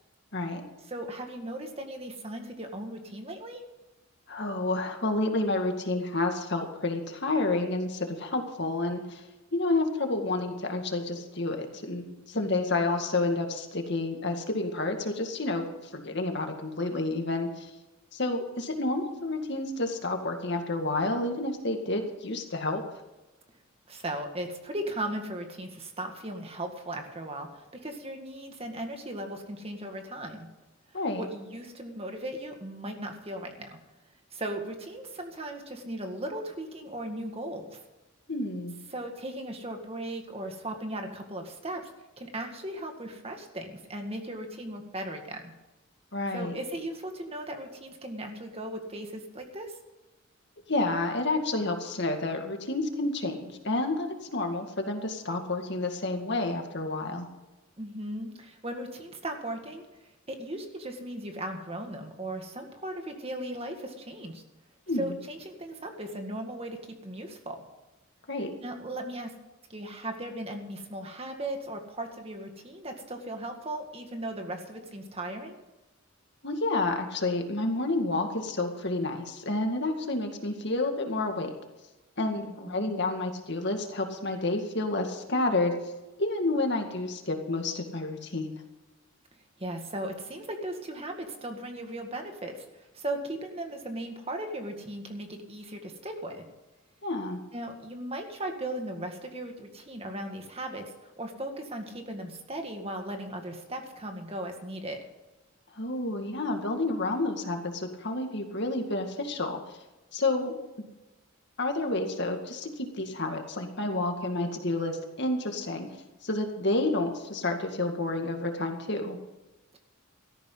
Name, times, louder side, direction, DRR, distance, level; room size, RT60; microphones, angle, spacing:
voice 1, 0.9-3.6 12.1-12.8 23.9-30.5 30.9-33.8 34.3-37.8 38.9-41.9 42.2-45.4 46.3-49.8 57.8-64.4 65.0-66.8 67.0-67.6 68.6-69.3 69.7-75.6 82.7-82.9 89.6-96.5 97.5-105.0, right 1 dB, 30° right, 4 dB, 2.0 m, -37 dB
voice 2, 4.3-9.2 9.5-17.7 18.1-22.8 30.9-31.2 38.3-38.7 46.1-46.6 50.7-57.3 64.9-65.1 68.3-68.5 76.4-81.5 82.2-85.7 86.2-88.6 97.0-97.4 105.7-109.6 110.1-110.5 111.6-115.9 116.2-119.2, left 2 dB, 55° left, 4 dB, 2.1 m, -30 dB
17.5 x 14.0 x 4.0 m, 1.1 s
head